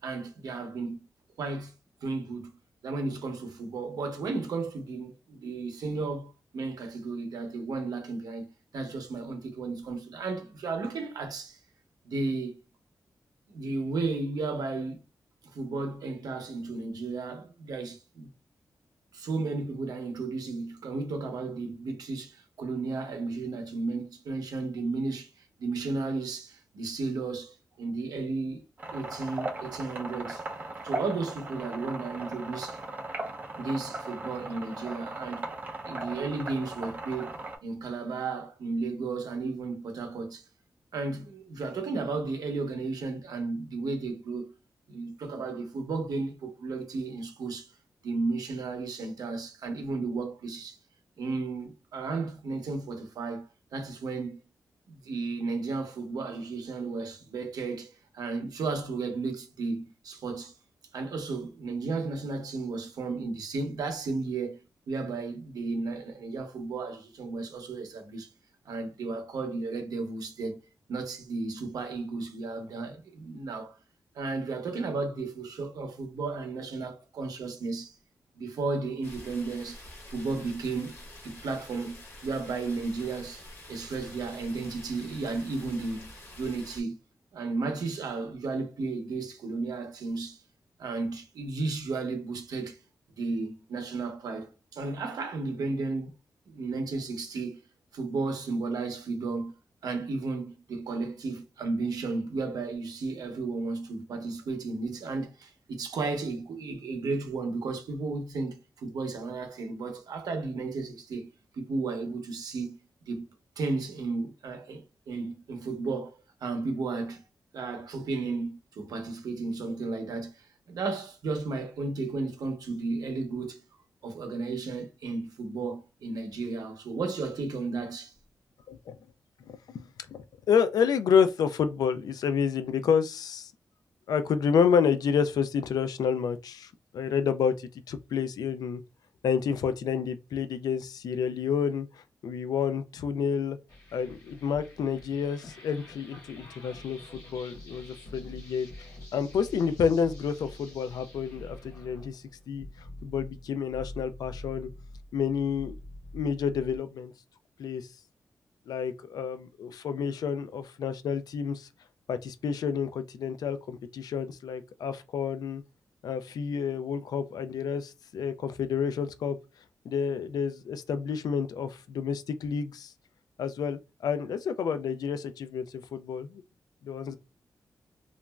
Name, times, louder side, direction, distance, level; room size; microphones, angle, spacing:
voice 1, 0.0-1.0 1.4-1.7 2.0-2.5 2.8-11.6 12.0-12.6 13.5-15.0 15.4-18.3 19.1-25.3 25.6-28.6 28.9-30.4 30.8-32.8 33.6-35.5 35.9-40.4 40.9-44.5 44.9-47.7 48.0-50.8 51.2-54.4 54.9-60.5 60.9-64.6 64.9-68.3 68.7-70.6 70.9-73.8 74.1-78.0 78.4-79.8 80.1-81.0 81.2-86.1 86.4-87.0 87.3-90.4 90.8-92.8 93.2-96.1 96.5-97.6 97.9-99.5 99.8-111.3 111.5-112.8 113.0-113.3 113.6-117.2 117.5-123.6 124.0-128.1, right 3 dB, 85° right, 0.7 m, -34 dB
sound 1, 28.8-37.6, right 2 dB, 25° right, 0.6 m, -38 dB
sound 2, 79.0-86.8, left 1 dB, 40° left, 1.2 m, -47 dB
voice 2, 129.5-129.8 130.1-133.5 134.1-138.8 139.2-141.9 142.2-143.6 143.9-148.7 149.1-152.7 153.0-154.7 155.1-155.7 156.1-157.1 157.6-157.9 158.7-161.7 162.1-165.6 166.0-169.4 169.9-172.9 173.4-176.4 176.8-177.2, left 6 dB, 85° left, 0.3 m, -29 dB
sound 3, 143.7-156.8, left 1 dB, 60° left, 1.3 m, -46 dB
3.0 x 2.4 x 2.2 m
wide cardioid pair, 165°, 6 cm